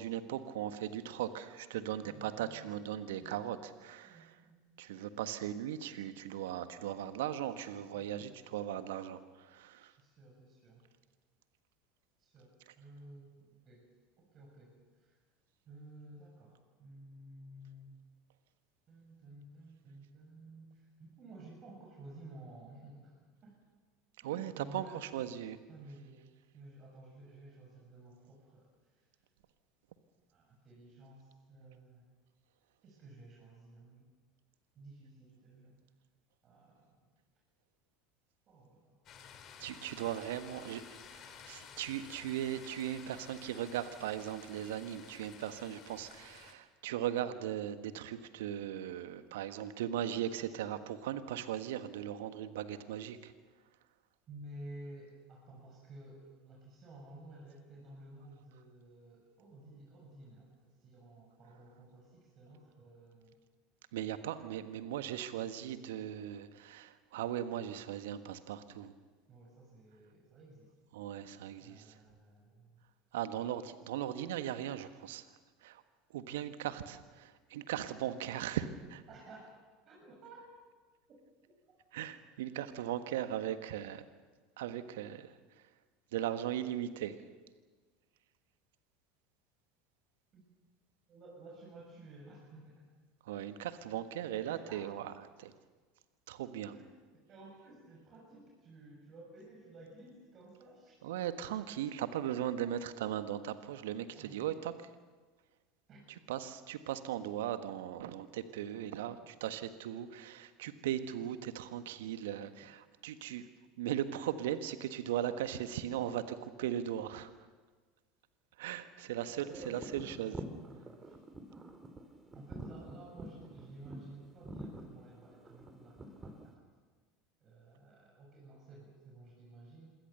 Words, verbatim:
une époque où on fait du troc. Je te donne des patates, tu me donnes des carottes. Tu veux passer une nuit, tu, tu dois, tu dois avoir de l'argent. Tu veux voyager, tu dois avoir de l'argent. C'est sûr, c'est sûr. C'est sûr. Euh, ok, ok, ok. Euh, d'accord. Hmm. Du coup, moi, j'ai pas encore choisi mon. Ouais, t'as pas Mon- encore choisi. Mais- mais- Attends, je vais, je vais choisir de ma propre intelligence. Euh, Qu'est-ce que je vais choisir? Difficile de. Ah, oh. Tu, tu dois vraiment. je- Tu, tu es, tu es une personne qui regarde par exemple les animes. Tu es une personne, je pense, tu regardes euh, des trucs de, par exemple, de magie, et cetera. Pourquoi ne pas choisir de leur rendre une baguette magique? Mais attends, parce que la question normalement elle était dans le monde euh, ordi- ordinaire. Si on parle en fantastique, c'est un autre. euh, Mais il y a pas. Mais, mais moi j'ai choisi de. Ah ouais, moi j'ai choisi un passe-partout. Ouais, ça c'est, ça existe. Ouais, ça existe. Euh, Ah, dans l'ordi- dans l'ordinaire, il n'y a rien, je pense. Ou bien une carte. Une carte bancaire. Une carte bancaire avec, euh, avec euh, de l'argent illimité. Là, là, tu m'as tué là. Ouais, une carte bancaire, et là, t'es ouah, t'es trop bien. Et en plus, c'est pratique. Tu, tu as payé, tu la glisses comme ça. Ouais, tranquille, t'as pas besoin de mettre ta main dans ta poche. Le mec, il te dit, ouais, toc, tu passes, tu passes ton doigt dans, dans T P E, et là, tu t'achètes tout, tu payes tout, t'es tranquille. euh, Tu, tu... Mais le problème, c'est que tu dois la cacher, sinon on va te couper le doigt. C'est la seule, c'est la seule chose. En fait, là, là moi, je j'imagine pas bien comment elle va être mise la, la carte. Euh, ok, non, c'est bon, c'est bon, je l'imagine.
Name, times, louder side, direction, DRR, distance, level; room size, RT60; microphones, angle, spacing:
voice 1, 0.0-4.3 4.8-9.2 9.5-9.9 24.2-24.8 25.1-25.6 39.6-40.8 41.5-53.3 63.9-68.9 70.9-71.8 73.1-75.2 75.6-75.8 76.1-79.0 81.9-84.0 84.6-85.3 86.1-87.1 93.3-95.0 95.4-95.5 96.3-96.7 101.0-104.7 106.3-113.4 113.8-117.3 118.6-120.3, right 11 dB, 65° right, 10 dB, 1.5 m, -38 dB
voice 2, 2.0-2.7 3.2-3.4 4.0-4.6 10.0-10.9 12.2-13.8 14.2-15.2 15.6-18.0 18.9-23.5 24.2-25.1 25.7-26.3 26.5-29.1 30.3-32.0 32.8-34.1 34.7-35.7 36.4-37.1 38.5-39.0 39.6-39.9 54.3-63.4 69.3-70.7 71.6-72.8 79.1-79.5 79.9-80.4 81.7-81.8 90.3-90.4 91.1-92.9 94.4-94.8 96.7-101.0 104.1-104.7 105.9-106.0 109.2-109.3 119.3-121.2 122.3-126.6 127.4-129.9, right 2 dB, 40° right, -2 dB, 6.8 m, -54 dB
sound 1, 39.1-46.5, left 7 dB, 45° left, 3.8 m, -53 dB
sound 2, 119.5-126.5, right 2 dB, 20° right, 3.8 m, -47 dB
27.0 x 23.0 x 6.8 m, 1.4 s
figure-of-eight pair, 75°, 0 cm